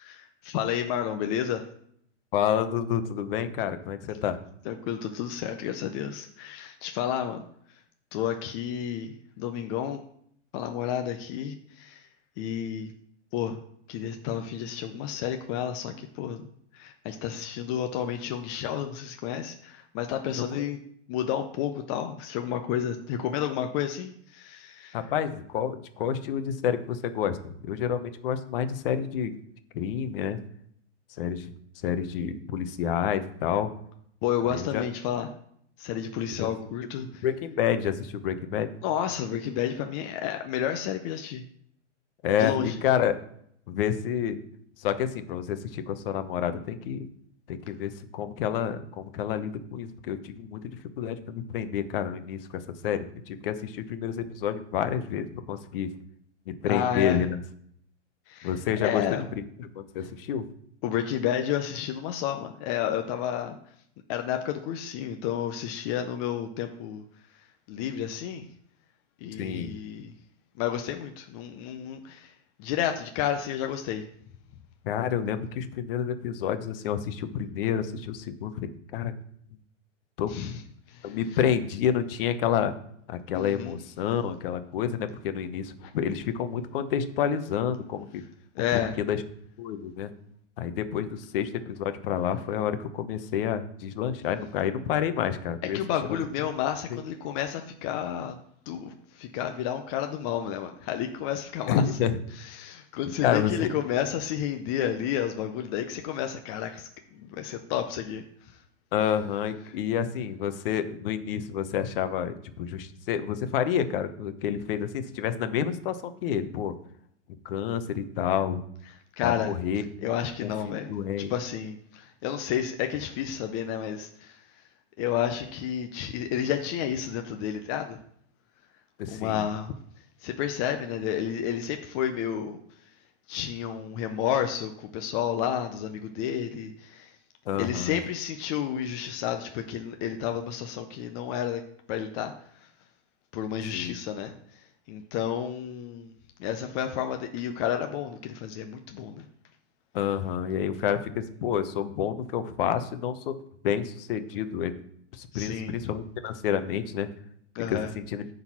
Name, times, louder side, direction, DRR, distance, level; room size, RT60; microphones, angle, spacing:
voice 1, 0.0-1.6 4.7-7.5 8.1-10.0 10.5-12.0 12.4-12.9 13.3-13.6 13.9-16.5 16.7-20.8 21.1-25.0 34.2-35.3 35.8-37.2 38.8-41.4 42.4-42.8 56.7-57.2 58.3-58.5 58.8-59.3 60.0-60.1 60.8-63.6 64.1-67.0 67.7-68.5 69.2-70.1 70.6-72.3 72.6-74.0 80.3-80.6 80.9-81.1 83.3-83.7 85.8-85.9 88.6-89.0 95.7-98.4 98.7-101.8 102.6-106.9 107.2-108.2 119.2-119.5 120.0-120.9 121.3-124.4 125.0-128.0 129.1-129.7 130.2-132.6 133.3-137.1 137.5-141.6 141.9-142.3 143.3-144.3 144.9-146.1 146.4-149.2 155.3-155.7 157.5-157.9, left 10 dB, 25° left, 5 dB, 0.5 m, -31 dB
voice 2, 2.3-4.4 20.3-20.6 24.9-29.3 29.7-30.4 31.2-31.5 31.8-33.7 34.5-34.8 36.3-36.5 37.0-38.7 42.2-43.1 43.7-44.4 44.8-47.1 47.5-55.9 56.5-57.4 58.4-60.5 69.4-69.7 74.8-79.1 80.2-80.3 81.0-82.7 83.1-88.2 88.7-89.2 89.6-90.1 90.6-95.8 96.9-97.0 101.7-102.2 103.2-103.7 108.9-116.7 117.4-118.6 119.2-119.9 120.4-121.3 129.0-129.5 137.5-138.0 143.7-143.9 149.9-153.4 153.6-154.7 155.1-157.1 157.7-158.3, left 9 dB, 50° left, 10 dB, 1.0 m, -29 dB
9.6 x 4.0 x 5.9 m, 0.68 s
hypercardioid pair, 130°, 37 cm